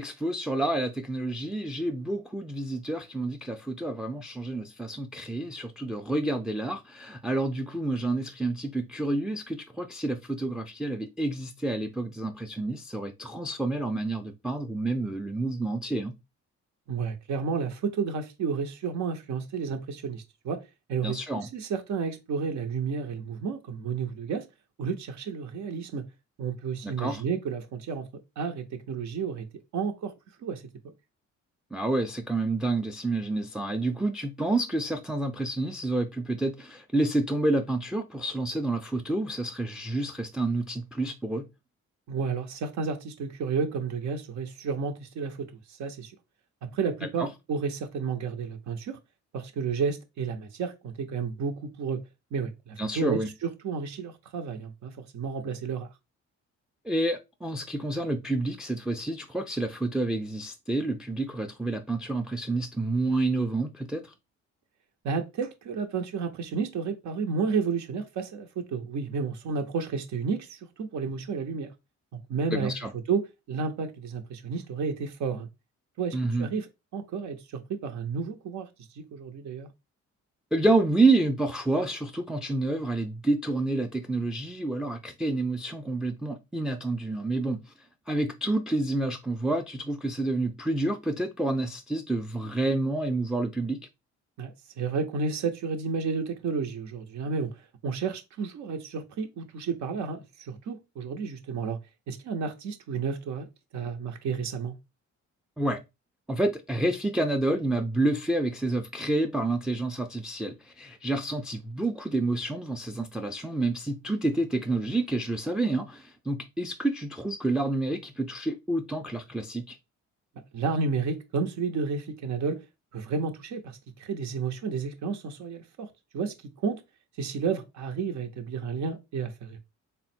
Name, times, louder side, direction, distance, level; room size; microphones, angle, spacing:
voice 1, 0.0-16.1 21.0-21.5 26.8-27.2 31.7-41.5 47.2-47.3 52.8-53.3 56.9-64.0 72.5-72.9 76.1-76.5 80.5-87.7 88.1-93.8 105.6-105.8 106.3-119.8, right 2 dB, 5° right, 0.3 m, -29 dB
voice 2, 16.9-20.6 20.9-24.4 24.8-26.0 26.4-28.1 28.4-29.4 29.7-30.1 30.4-30.6 42.1-46.1 46.7-49.0 49.3-50.7 51.0-52.0 52.3-55.9 65.0-71.7 72.3-72.7 73.1-75.5 76.0-76.7 76.9-78.7 78.9-79.7 94.4-97.5 97.8-101.8 102.1-103.5 103.7-104.8 120.5-122.6 122.9-123.7 124.0-125.9 126.1-126.3 126.6-126.8 127.2-129.6, right 5 dB, 70° right, 0.7 m, -31 dB
3.5 x 2.1 x 4.2 m
cardioid pair, 90°, 30 cm